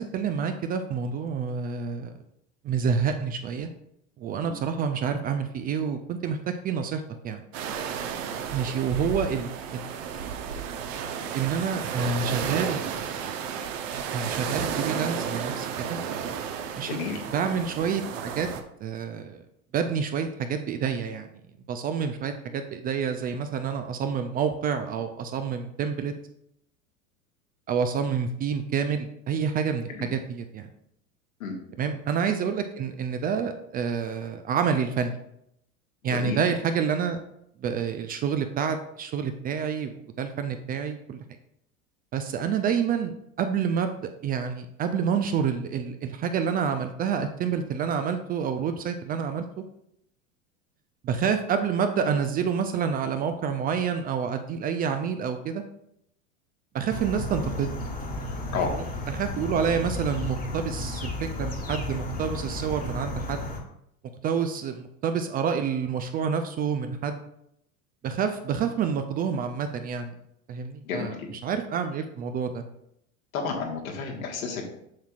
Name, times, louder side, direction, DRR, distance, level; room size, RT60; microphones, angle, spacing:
voice 1, 0.0-2.1 2.6-3.7 4.2-7.4 8.5-10.1 11.3-13.6 14.1-16.0 16.7-17.0 17.3-18.5 18.8-19.4 19.7-21.3 21.7-26.1 27.7-30.7 31.8-35.2 36.0-37.2 37.6-41.2 42.1-43.1 43.4-49.6 51.0-55.6 56.7-57.8 59.2-63.4 64.2-67.2 68.0-70.1 70.5-71.1 71.4-72.7, right 6 dB, 25° right, 8 dB, 0.3 m, -28 dB
Seaside Mono, 7.5-18.6, right 7 dB, 65° right, 0.9 m, -33 dB
voice 2, 16.9-17.2 29.9-30.1 31.4-31.6 36.0-36.4 58.5-58.8 70.8-71.3 73.3-74.6, left 5 dB, 80° left, 0 dB, 1.6 m, -31 dB
sound 1, 56.9-63.6, left 1 dB, 20° left, 1.3 m, -33 dB
7.3 x 5.8 x 2.4 m, 0.76 s
hypercardioid pair, 90°, 41 cm